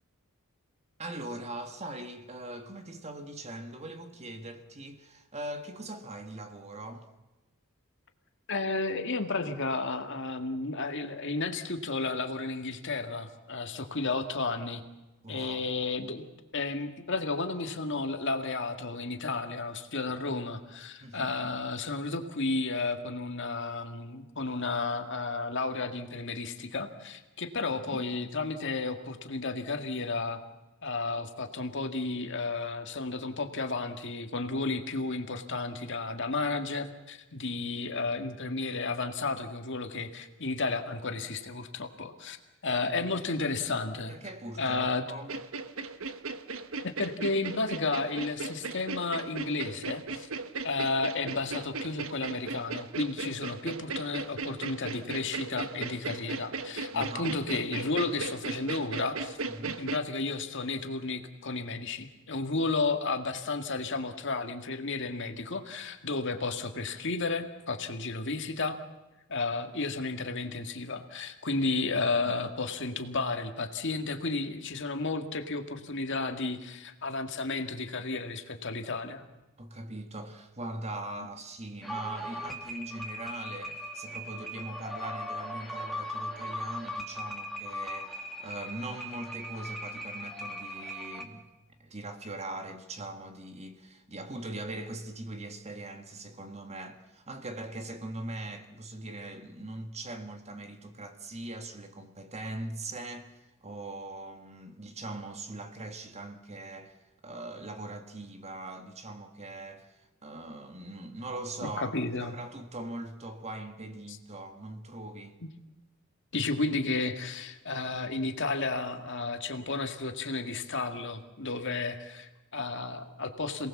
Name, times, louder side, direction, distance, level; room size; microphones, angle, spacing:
voice 1, 1.0-7.1 15.2-15.7 21.0-21.3 27.9-28.0 44.1-45.4 56.9-57.4 59.5-59.9 72.0-72.5 79.6-91.5 91.8-107.0 107.2-111.9 112.2-115.4, right 2 dB, 30° right, 1.7 m, -41 dB
voice 2, 8.5-14.8 15.3-30.4 30.8-42.4 42.6-44.2 44.6-45.1 46.8-50.3 50.6-59.4 59.8-68.8 69.3-79.2 111.6-112.3 114.1-114.2 115.4-115.5 116.3-123.7, left 3 dB, 55° left, 1.9 m, -32 dB
sound 1, 45.3-60.0, right 4 dB, 65° right, 1.1 m, -37 dB
sound 2, 81.8-91.3, equal, ahead, 2.2 m, -39 dB
27.0 x 18.5 x 7.3 m
head